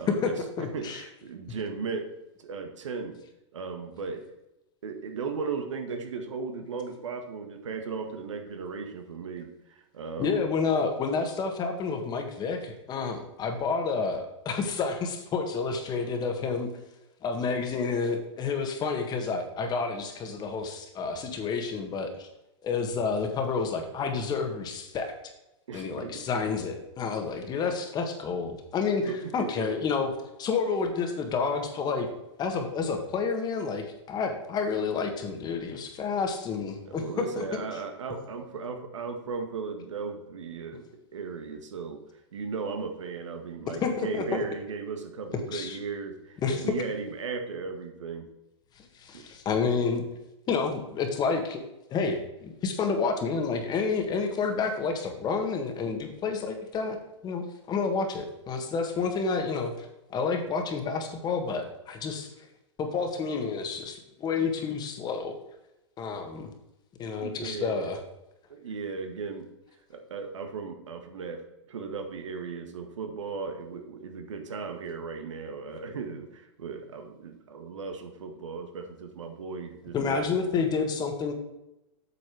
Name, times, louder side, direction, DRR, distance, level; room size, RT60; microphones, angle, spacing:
voice 1, 0.0-2.1 2.4-3.2 3.5-4.2 4.8-10.4 25.7-26.2 29.1-29.8 36.9-40.8 41.1-42.0 42.3-48.3 49.1-49.2 67.2-68.0 68.5-69.5 69.9-71.4 71.7-80.3, right 5 dB, 85° right, 5 dB, 1.8 m, -36 dB
voice 2, 0.6-1.0 10.2-16.7 17.2-22.3 22.6-25.1 25.7-30.1 30.4-32.1 32.4-37.6 40.7-40.8 43.7-44.4 45.5-45.8 46.4-46.6 48.8-50.1 50.5-51.6 51.9-62.5 62.8-65.3 66.0-66.5 67.0-68.0 79.9-81.3, left 5 dB, 25° left, 5 dB, 1.7 m, -29 dB
8.3 x 6.9 x 4.9 m, 0.91 s
hypercardioid pair, 125°, 15 cm